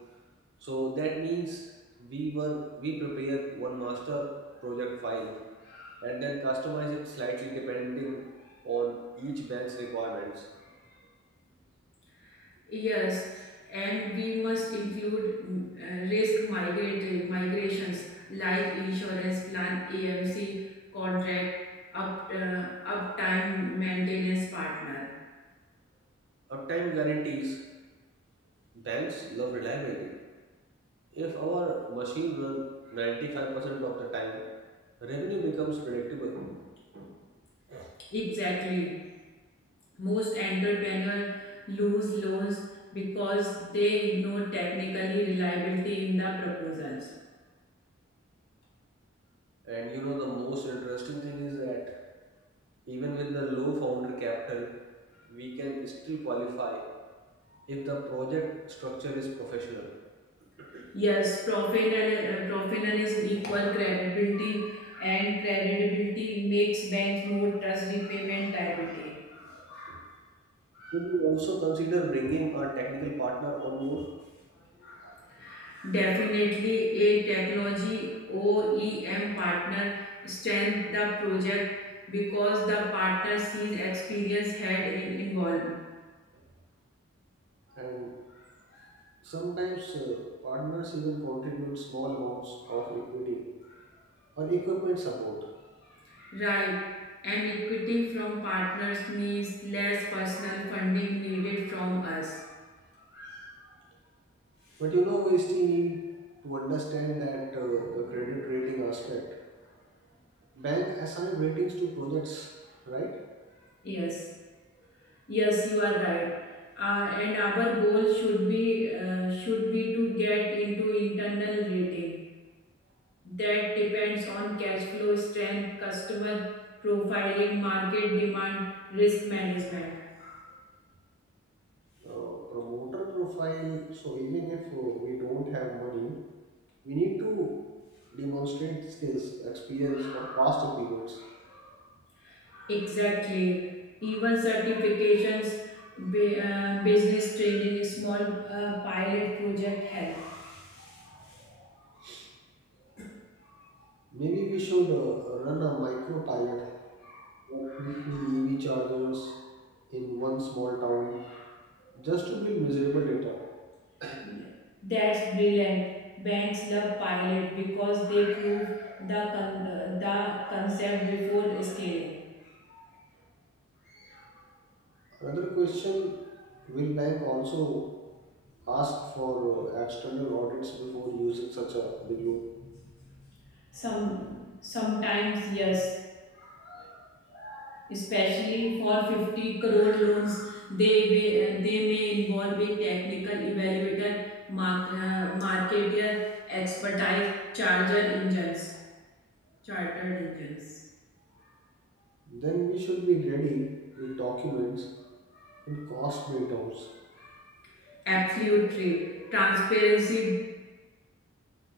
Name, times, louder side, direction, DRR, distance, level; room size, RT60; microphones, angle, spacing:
voice 1, 0.6-1.7 2.0-4.3 4.6-5.3 6.0-8.2 8.6-10.3 26.5-27.6 28.8-30.1 31.1-32.6 32.9-34.4 35.0-36.6 36.9-37.1 37.7-37.9 49.6-52.0 52.9-54.7 55.3-56.8 57.5-58.5 58.8-59.9 60.6-60.9 69.9-70.0 70.9-74.1 75.0-75.1 87.7-88.1 89.2-93.5 94.4-95.4 104.8-106.0 106.4-109.3 110.6-112.5 112.9-113.2 132.0-136.2 136.8-137.5 138.1-141.2 152.0-152.3 154.1-156.7 157.5-159.3 159.9-161.2 162.0-163.4 164.0-164.2 175.2-176.2 176.6-177.9 178.7-182.4 183.7-183.8 202.3-203.7 204.0-204.9 205.7-206.9, right 3 dB, 60° right, 0 dB, 0.4 m, -31 dB
voice 2, 12.7-20.6 20.9-21.5 21.9-25.1 38.1-39.0 40.0-42.6 42.9-47.1 60.9-70.0 70.7-71.0 74.8-81.7 82.1-85.8 88.8-88.9 92.7-92.8 96.1-96.9 97.2-102.5 103.1-103.5 113.8-114.2 115.3-116.4 116.8-122.2 123.2-126.5 126.8-130.4 139.9-140.4 141.5-141.7 142.2-143.7 144.0-151.5 153.0-153.1 153.5-153.6 157.0-157.3 157.8-158.4 160.8-161.0 164.2-164.5 164.8-172.2 172.7-172.8 173.9-174.2 183.7-185.9 186.4-186.9 187.3-194.2 194.5-198.7 199.6-200.7 205.4-205.6 207.2-207.4 207.9-210.3, equal, 55° left, -5 dB, 0.7 m, -29 dB
2.4 x 2.2 x 3.9 m, 1.3 s
head